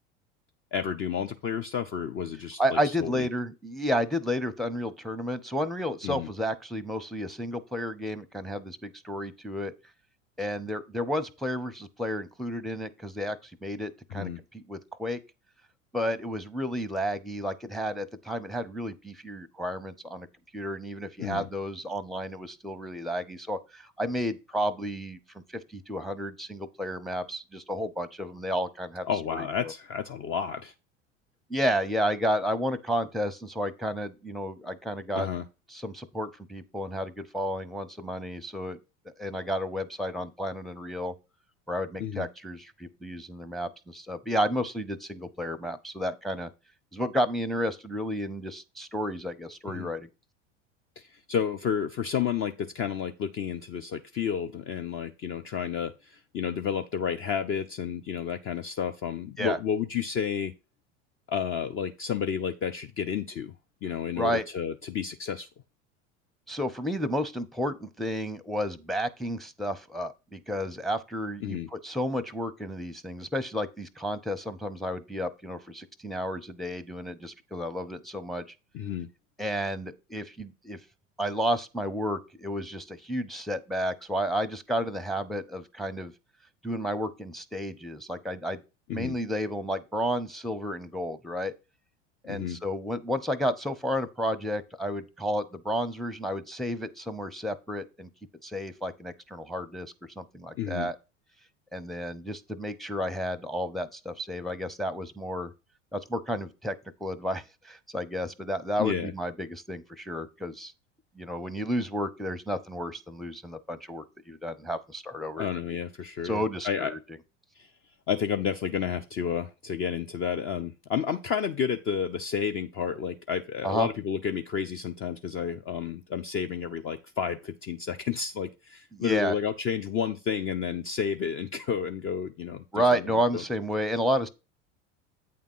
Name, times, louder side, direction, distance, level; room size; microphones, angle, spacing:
voice 1, 0.7-3.3 6.0-6.3 14.1-14.4 21.2-21.5 29.1-30.7 35.1-35.4 42.0-42.3 49.7-49.9 51.0-60.5 61.3-63.5 63.8-65.5 71.4-71.7 78.7-79.1 88.9-89.2 92.2-92.6 100.5-100.9 108.8-109.1 115.4-116.9 117.6-117.7 118.1-133.4, left 7 dB, 35° left, 0.7 m, -31 dB
voice 2, 2.6-9.7 10.4-15.2 15.9-20.3 20.5-29.7 31.5-35.3 35.7-38.8 39.0-41.1 41.7-46.5 46.9-50.1 59.4-59.6 64.2-64.4 66.5-78.5 79.4-80.8 81.2-86.1 86.6-88.6 88.9-91.5 92.2-98.1 98.4-101.0 101.7-105.5 105.9-110.7 111.2-115.5 116.2-117.0 123.6-123.9 128.9-129.3 132.7-134.3, equal, ahead, 0.7 m, -31 dB
8.6 x 3.6 x 5.5 m
hypercardioid pair, 80°, 37 cm